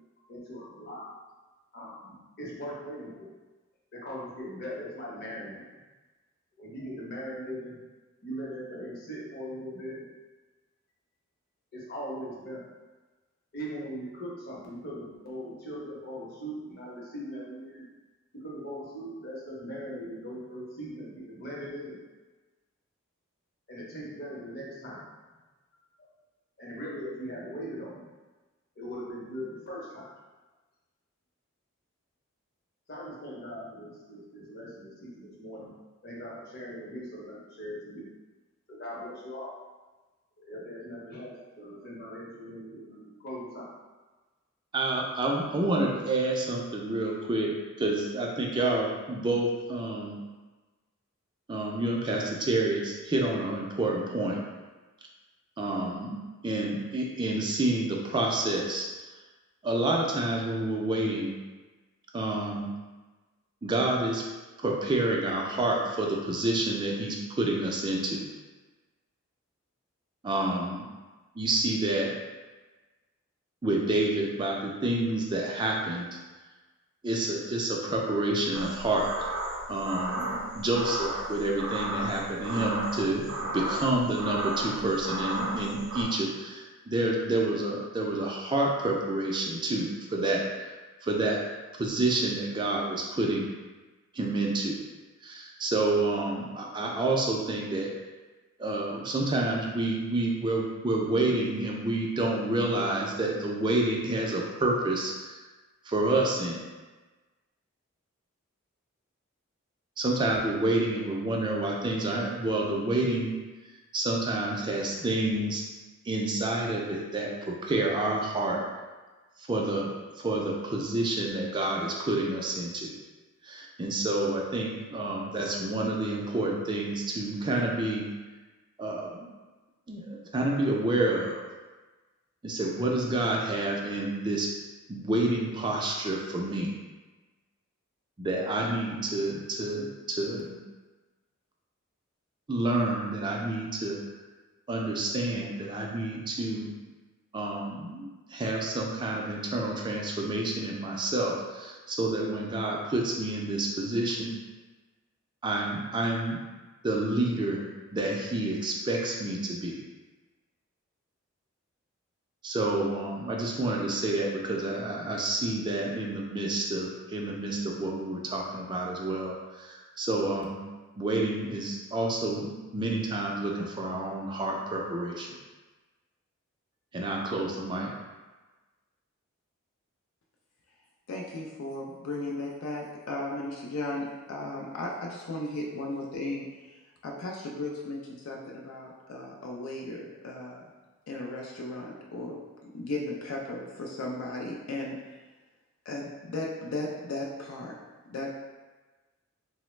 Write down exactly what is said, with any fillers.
into her life. Um, it's worth waiting for because it's getting better. It's like marinating. When you get to marinating, you let that thing sit for a little bit. It's always better. Even when you cook something, you cook a bowl of chicken or a soup, and now your seasoning in. You cook a bowl of soup, that stuff marinated. Your your seasoning get to blended in, and it tastes better the next time. And really, if you had waited on it, it would have been good the first time. So I just thank God for this this this lesson, this teaching this morning. Thank God for sharing it with me so that I can share it to you. So God bless you all. If there's nothing else, uh, if anybody else with any uh, closing time. I, I I wanted to add something real quick because I think y'all both, um, um, you and Pastor Terry has hit on an important point um, in in seeing the process. A lot of times when we're waiting, um, God is preparing our heart for the position that He's putting us into. Um, you see that with David by the things that happened. It's a it's a preparation of heart. Um, Joseph, with everything that happened to him to become the number two person in, in Egypt, there there was a there was a heart preparation too for that for that position that God was putting him into. So um, I also think that uh, sometimes we we we're, we're waiting and we don't realize that the waiting has a purpose for us in it. Sometimes we're waiting and we're wondering why things aren't. Well, the waiting sometimes has things inside of it that prepare our heart for the for the position that God is putting us into. And so I think um, that's one of the important things to kind of be uh, kind of be aware of. And say, what does God have in this waiting posture for me that I need to to to learn, that I need to understand, that I need to um, have some kind of internal transformation in myself, so that when God puts me in this position, I'm I'm the leader that He expects me to be. So um, I just wanted to say that because I, I see that in the midst of in the midst of what we were talking about as well. So um, waiting is also many times looking for our own heart preparation. And I'll close the mic. Thank you for bringing that back, uh, Minister John. Um, I, I just want to hit one more thing. Uh, Pastor Brooks mentioned something about uh, a waiter uh, in a restaurant or getting a pepper for somebody, and uh, that that that part that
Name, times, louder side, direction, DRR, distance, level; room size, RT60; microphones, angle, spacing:
voice 1, 0.3-1.1 1.7-3.3 3.9-5.6 6.6-7.8 8.2-10.0 11.7-12.6 13.5-17.8 18.4-21.9 23.7-25.0 26.0-26.1 26.6-28.0 28.8-30.1 32.9-35.7 36.0-38.1 38.7-39.5 40.5-43.7, equal, 50° left, -5 dB, 0.7 m, -40 dB
voice 2, 44.7-50.1 51.5-54.4 55.6-58.9 59.6-61.4 62.1-62.7 63.6-64.2 64.6-68.2 70.2-70.8 71.4-72.1 73.6-76.1 77.0-79.3 79.7-91.4 91.8-93.5 94.1-94.8 95.2-97.9 98.6-105.4 105.8-106.7 110.0-113.3 113.9-115.6 116.0-118.6 119.4-122.9 123.4-128.0 128.8-129.3 129.9-131.4 132.4-134.5 134.9-136.7 138.2-140.6 142.5-144.0 144.7-146.8 147.3-154.4 155.4-156.4 156.8-157.6 157.9-159.8 162.4-170.6 171.0-175.3 176.9-177.9, right 2 dB, 20° right, -1 dB, 0.3 m, -29 dB
sound 1, 78.5-86.0, right 1 dB, 80° right, 0.5 m, -34 dB
voice 3, 181.1-190.6 191.1-195.0 195.9-197.8 198.1-198.3, left 2 dB, 80° left, -1 dB, 0.4 m, -36 dB
3.1 x 2.0 x 3.1 m, 1.2 s
head